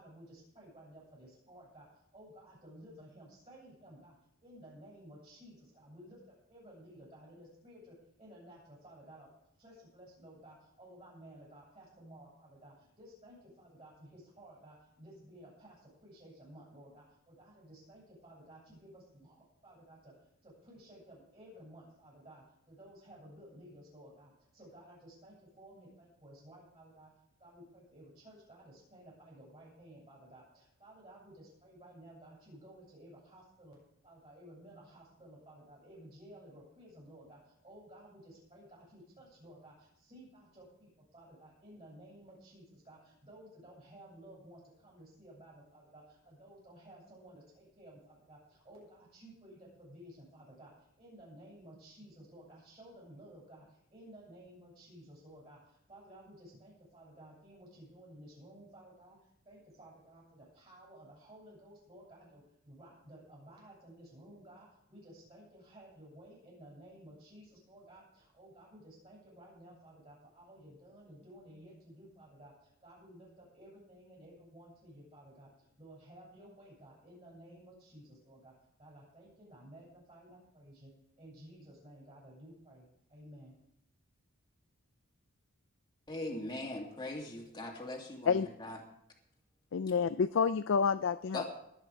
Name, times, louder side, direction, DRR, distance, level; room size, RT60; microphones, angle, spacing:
voice 1, 0.0-4.2 4.4-9.3 9.6-20.1 20.4-27.1 27.4-33.8 34.0-78.5 78.8-80.9 81.2-83.5, right 1 dB, 30° right, -6 dB, 7.6 m, -55 dB
voice 2, 86.1-88.8 91.3-91.4, left 1 dB, 20° left, 0 dB, 2.3 m, -40 dB
voice 3, 89.7-91.4, left 6 dB, 60° left, 13 dB, 0.4 m, -29 dB
19.5 x 8.9 x 5.2 m, 0.77 s
head